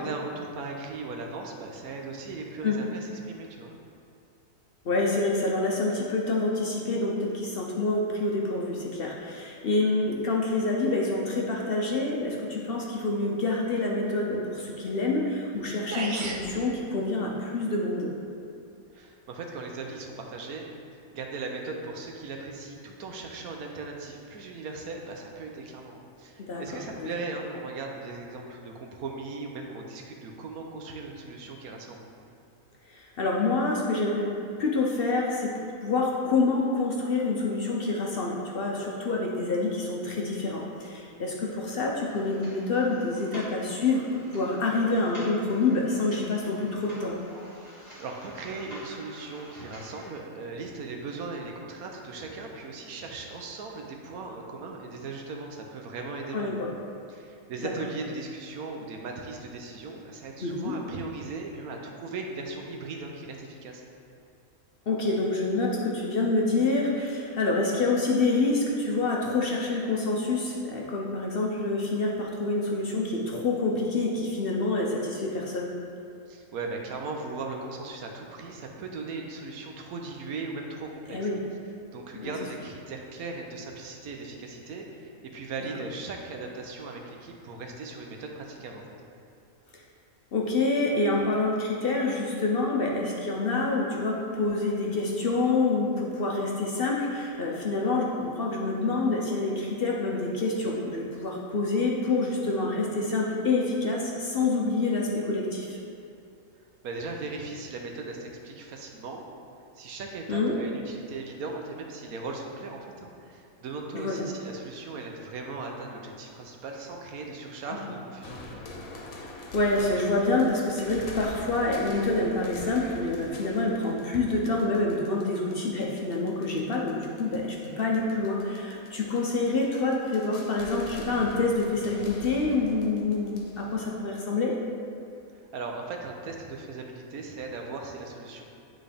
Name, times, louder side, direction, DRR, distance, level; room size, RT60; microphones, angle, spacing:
voice 1, 0.0-3.7 18.9-32.1 48.0-56.6 57.1-63.8 76.3-81.4 81.9-88.8 106.8-109.2 109.7-118.6 135.3-138.4, right 3 dB, 85° right, 1 dB, 1.2 m, -38 dB
voice 2, 4.8-18.1 26.4-26.6 27.0-27.1 32.9-34.3 34.6-47.2 56.3-56.6 57.6-57.7 60.4-60.8 64.9-75.7 81.1-81.4 82.1-82.3 89.7-89.8 90.3-105.8 110.3-110.5 113.9-114.2 119.2-134.5, left 3 dB, 55° left, -2 dB, 0.7 m, -27 dB
sound 1, 15.5-15.6 15.9-16.5, right 3 dB, 55° right, 0.7 m, -32 dB
sound 2, 42.0-50.1, equal, 30° right, 1.7 m, -48 dB
sound 3, 118.2-133.9, left 2 dB, 75° left, 1.2 m, -44 dB
9.7 x 3.8 x 3.4 m, 2.6 s
omnidirectional pair, 1.5 m